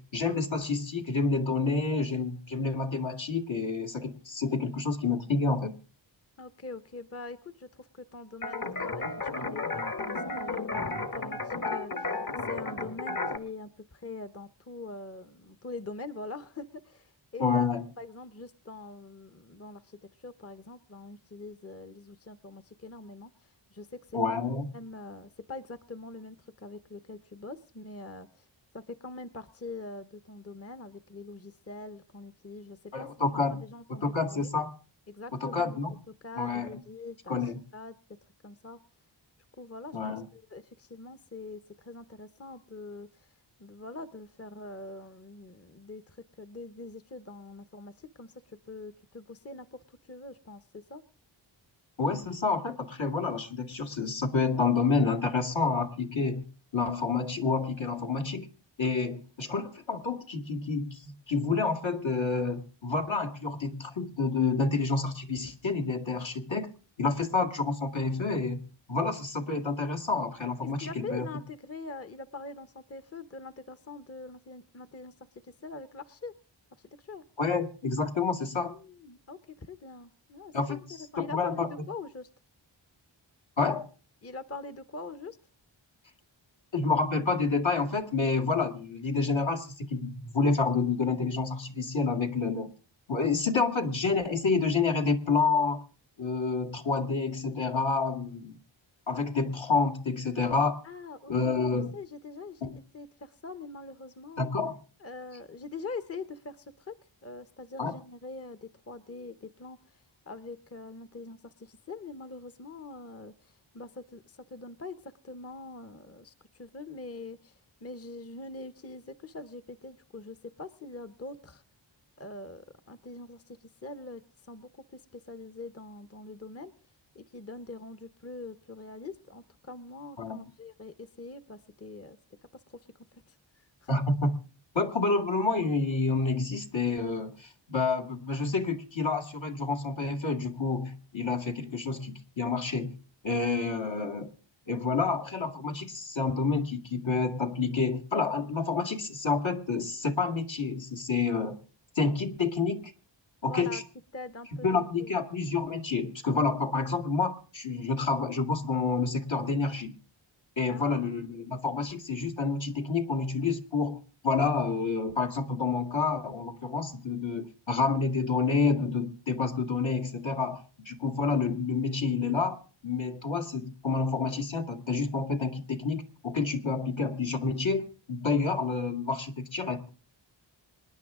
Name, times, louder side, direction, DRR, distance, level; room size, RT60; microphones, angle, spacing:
voice 1, 0.0-5.7 17.4-17.9 24.1-24.7 32.9-33.6 34.0-34.7 35.4-36.0 36.4-36.8 37.3-37.6 39.9-40.2 52.0-56.4 56.7-58.5 58.8-66.7 67.0-68.6 68.9-71.3 77.4-78.7 80.5-81.7 83.6-83.9 86.7-92.7 93.1-95.8 96.2-98.6 99.1-100.8 101.3-101.9 102.6-102.8 104.4-104.8 107.8-107.9 130.2-130.4 133.9-134.4 134.7-142.9 143.2-144.3 144.7-151.6 152.0-152.9 153.4-153.8 154.6-159.9 160.6-179.9, left 4 dB, 70° left, 4 dB, 2.0 m, -29 dB
voice 2, 6.4-12.2 12.5-17.7 18.0-24.4 24.7-28.4 28.7-33.1 33.3-34.5 35.1-35.8 36.2-37.4 37.7-37.9 38.4-38.8 39.6-43.3 43.6-49.8 50.1-51.0 70.8-75.1 75.4-76.3 77.0-77.2 78.6-80.8 81.1-82.3 84.2-85.4 100.8-101.6 101.9-102.6 102.9-104.5 105.0-106.9 107.2-121.6 122.2-126.7 127.1-132.2 132.5-132.6 133.0-133.9 153.4-153.8 154.1-155.1 160.7-161.1, left 3 dB, 30° left, 13 dB, 0.8 m, -43 dB
sound 1, 8.4-13.4, left 3 dB, 45° left, 1.3 m, -33 dB
26.0 x 10.0 x 3.6 m, 0.37 s
wide cardioid pair, 60°, 47 cm